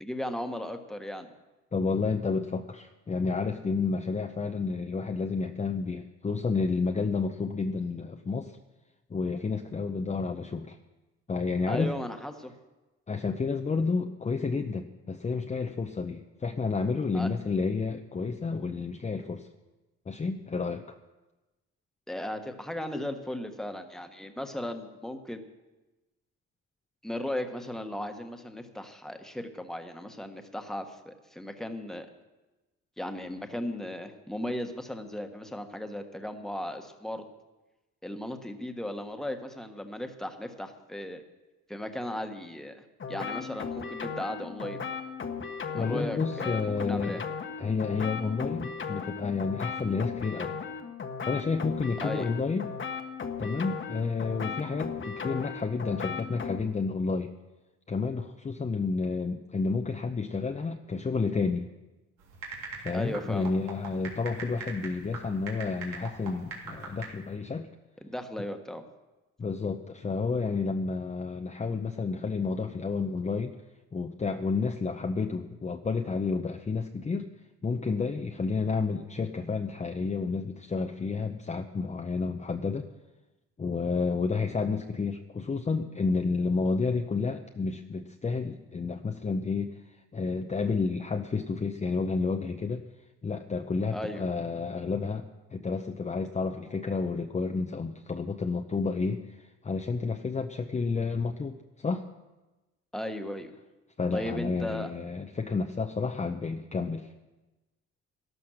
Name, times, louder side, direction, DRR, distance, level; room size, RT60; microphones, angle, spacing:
voice 1, 0.0-1.3 11.7-12.5 17.1-17.3 22.1-25.4 27.0-32.1 33.0-37.2 38.0-41.2 41.7-44.8 45.8-47.2 52.0-52.3 62.9-63.5 68.0-68.8 93.9-94.2 102.9-103.5 104.1-104.9, left 1 dB, ahead, 6 dB, 1.4 m, -36 dB
voice 2, 1.7-8.5 9.1-10.8 11.3-11.9 13.1-19.5 20.1-21.0 45.7-47.2 47.6-50.5 51.3-52.7 53.4-57.3 57.9-61.7 62.8-67.7 69.4-73.5 73.9-77.3 77.6-82.8 83.6-92.8 93.2-95.2 95.5-102.0 104.0-107.1, left 4 dB, 25° left, 5 dB, 0.7 m, -30 dB
sound 1, 43.0-56.6, left 6 dB, 40° left, 1.3 m, -37 dB
sound 2, 62.2-67.0, right 4 dB, 90° right, 3.2 m, -42 dB
12.0 x 12.0 x 6.4 m, 1.1 s
cardioid pair, 90°, 30 cm